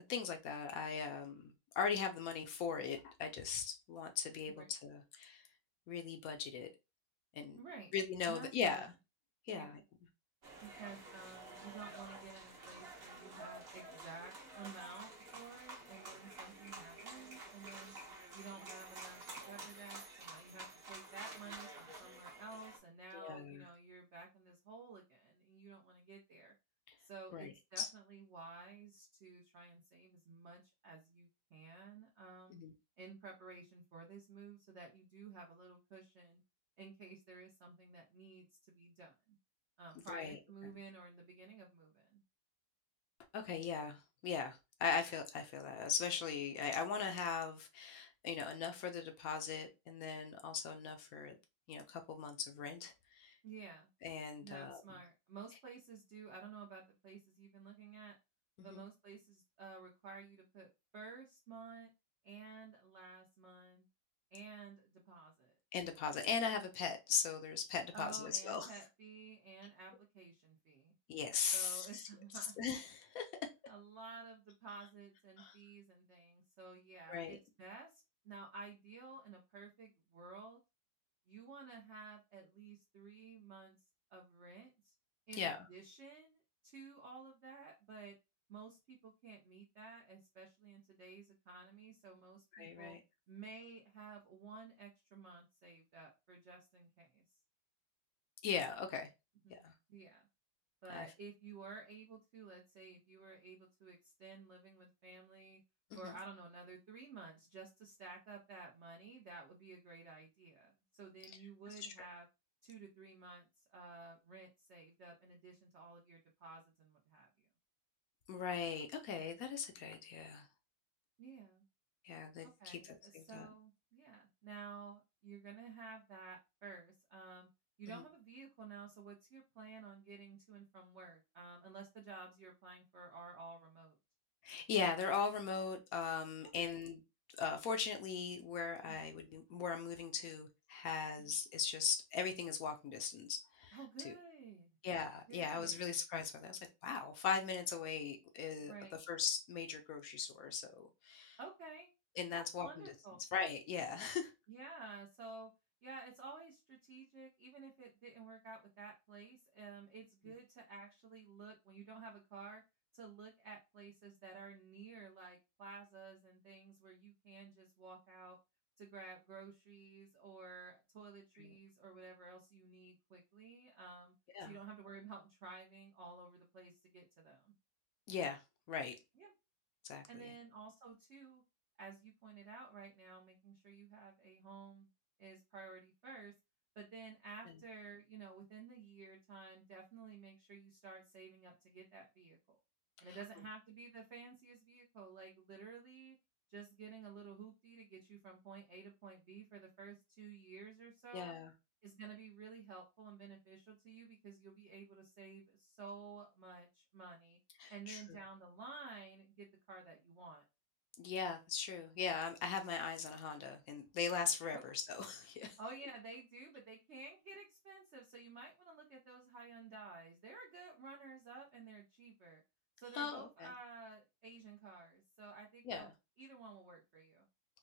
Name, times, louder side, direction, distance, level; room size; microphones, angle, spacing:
voice 1, 0.0-5.5 5.9-6.7 7.3-7.6 7.9-8.9 9.5-9.8 23.1-23.6 27.3-27.9 32.5-32.7 40.1-40.4 40.6-40.8 43.3-51.4 51.7-53.3 54.0-54.8 58.6-58.8 65.7-68.7 71.1-72.1 72.6-73.3 75.4-75.6 77.1-77.4 85.4-85.7 92.5-93.0 98.4-99.1 99.5-99.7 100.9-101.1 105.9-106.2 111.7-111.9 118.3-120.5 122.0-123.5 127.9-128.0 134.4-137.0 137.4-144.1 144.8-148.7 149.1-151.4 152.2-152.8 153.3-154.3 171.4-171.5 174.3-174.6 178.1-178.4 178.7-178.9 179.8-180.3 187.5-187.6 193.0-193.2 201.1-201.5 207.6-208.0 211.0-215.6 222.9-223.5 225.6-225.9, left 6 dB, 75° left, 0.8 m, -40 dB
voice 2, 7.6-7.9 8.2-8.9 9.5-9.8 10.6-17.9 18.3-19.2 19.5-26.5 27.0-32.6 33.0-36.4 36.8-39.4 39.8-42.2 53.4-53.9 54.4-58.2 58.6-61.9 62.2-63.8 64.3-65.5 67.9-70.9 71.5-72.6 73.7-80.6 81.3-83.8 84.1-84.9 85.3-86.4 86.6-88.1 88.5-93.0 93.3-97.2 99.4-100.2 100.8-105.6 105.9-112.3 112.6-113.4 113.7-117.3 121.2-121.6 122.6-127.5 127.8-134.0 136.4-136.8 138.9-139.0 143.7-144.7 145.3-145.8 148.6-149.0 151.4-151.9 152.3-153.2 154.5-155.5 155.8-162.6 162.9-168.4 168.8-174.1 174.4-177.5 179.2-179.3 180.1-181.4 181.8-184.9 185.2-186.3 186.8-192.4 193.0-196.2 196.5-201.4 201.8-207.4 207.7-210.4 214.5-214.6 215.6-222.4 222.8-225.9 226.2-227.2, right 4 dB, 85° right, 0.6 m, -53 dB
sound 1, 10.4-22.8, right 2 dB, 45° right, 0.8 m, -51 dB
4.3 x 2.1 x 2.6 m
omnidirectional pair, 2.0 m